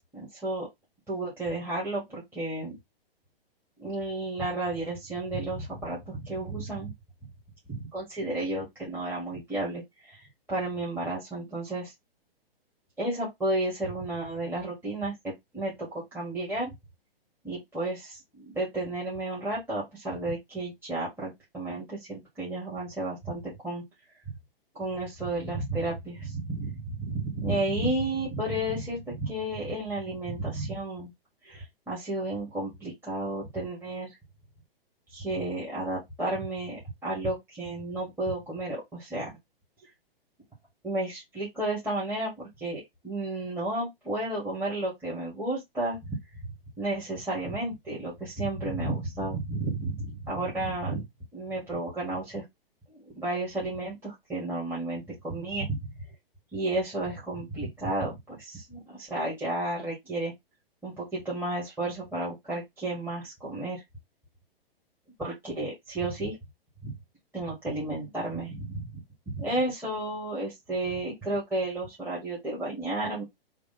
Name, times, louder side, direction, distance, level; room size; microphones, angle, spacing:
voice 1, 0.1-0.7 1.1-2.7 3.8-6.9 7.7-11.9 13.0-16.7 17.4-23.8 24.7-31.1 31.4-34.2 35.1-39.3 39.8-39.9 40.8-46.2 46.8-51.0 51.3-52.4 52.9-55.8 56.5-60.3 60.8-63.8 65.2-66.4 66.8-66.9 67.3-73.2, right 2 dB, 5° right, 1.5 m, -32 dB
3.4 x 2.4 x 4.0 m
figure-of-eight pair, 120°, 30 cm